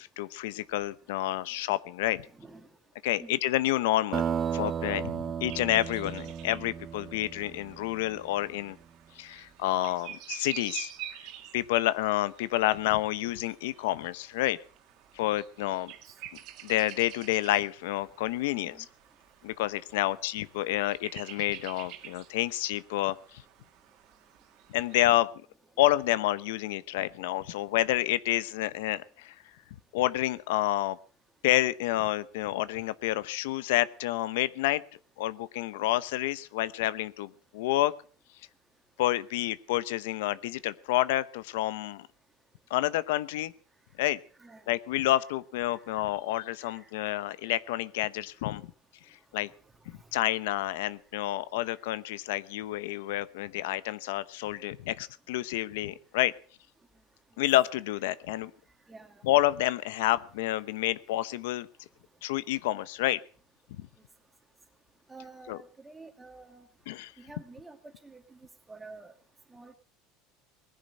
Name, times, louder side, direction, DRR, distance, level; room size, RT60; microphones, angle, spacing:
voice 1, 0.0-2.3 3.0-4.2 4.5-8.8 9.1-10.9 11.5-14.6 15.1-15.9 16.6-18.8 19.4-23.4 24.7-25.3 25.8-29.3 29.9-31.0 31.4-34.8 35.2-37.9 39.0-42.1 42.7-43.5 44.0-44.2 44.7-48.6 49.3-49.5 50.1-56.3 57.4-58.5 59.2-61.7 62.2-63.2 65.5-65.6 66.9-67.1, left 15 dB, 85° left, 16 dB, 0.8 m, -29 dB
voice 2, 2.3-2.7 3.2-3.4 5.2-5.3 18.5-18.9 44.4-44.7 46.6-46.9 58.9-59.2 65.1-66.7 67.2-67.8 68.0-68.4 68.7-69.1 69.5-69.7, right 3 dB, 10° right, 7 dB, 2.2 m, -49 dB
sound 1, 4.1-8.4, right 8 dB, 30° right, 0.7 m, -34 dB
sound 2, 5.5-25.1, right 11 dB, 55° right, 2.3 m, -48 dB
19.5 x 10.5 x 6.6 m, 0.43 s
supercardioid pair, 145°, 0 cm